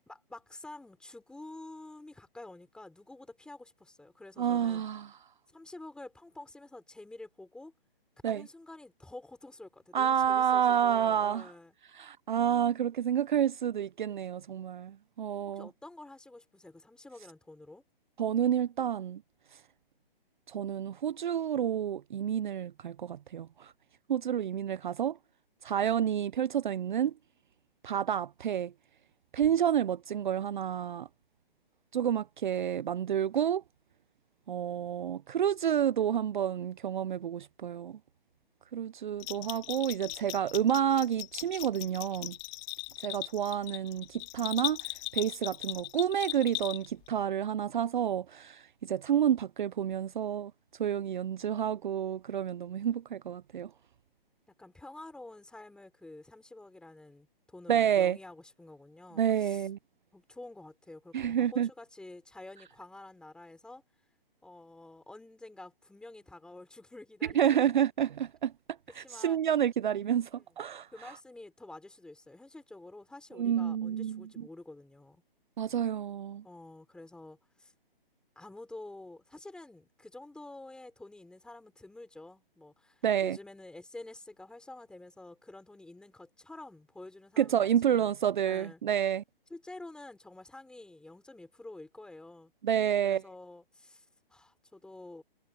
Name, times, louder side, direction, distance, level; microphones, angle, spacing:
voice 1, 0.1-4.8 5.5-7.7 8.2-11.7 15.5-17.8 54.6-59.7 60.1-63.8 64.4-67.6 68.9-69.5 70.3-70.5 70.9-75.2 76.4-77.7 78.3-88.1 88.4-88.8 89.5-92.5 93.0-95.2, left 2 dB, 5° left, 4.8 m, -49 dB
voice 2, 4.4-5.1 8.2-8.5 9.9-11.5 11.9-15.7 18.2-19.2 20.5-23.7 24.1-25.2 25.6-27.1 27.8-28.7 29.3-31.1 31.9-33.6 34.5-38.0 38.7-42.4 43.0-50.5 50.8-53.7 57.7-58.2 59.2-59.8 61.1-61.7 67.3-68.5 69.0-70.9 73.4-74.3 75.6-76.4 83.0-83.4 87.4-89.2 92.6-93.2, right 9 dB, 55° right, 0.7 m, -29 dB
Bell, 39.2-47.1, left 25 dB, 25° left, 2.9 m, -39 dB
hypercardioid pair, 150°, 30 cm